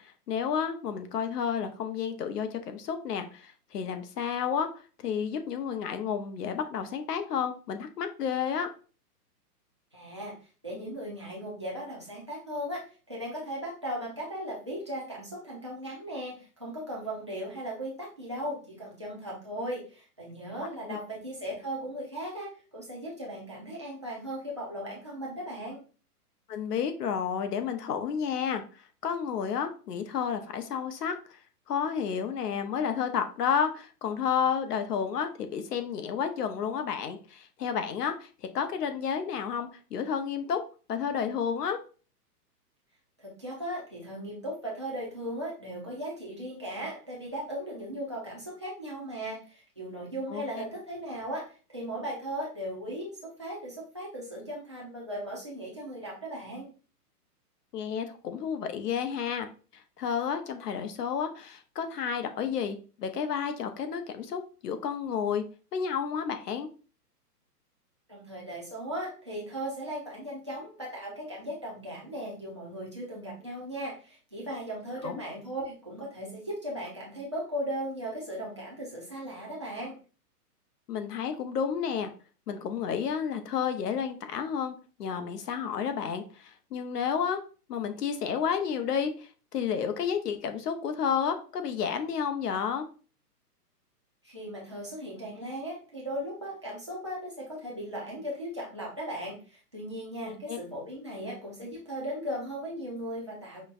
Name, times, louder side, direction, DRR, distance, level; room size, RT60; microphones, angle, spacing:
voice 1, 0.0-4.7 5.0-8.7 20.9-21.0 26.5-31.2 31.7-38.3 38.5-40.6 40.9-41.8 50.3-50.7 57.7-59.5 60.0-65.4 65.7-66.7 75.0-75.2 80.9-82.1 82.5-87.4 87.7-92.9 100.3-100.6, left 7 dB, 75° left, 8 dB, 0.8 m, -31 dB
voice 2, 9.9-10.3 10.6-12.8 13.1-25.8 43.2-51.4 51.7-56.7 68.1-79.9 94.2-103.6, equal, 20° right, -5 dB, 0.4 m, -37 dB
5.3 x 2.1 x 2.5 m, 0.37 s
hypercardioid pair, 170°, 48 cm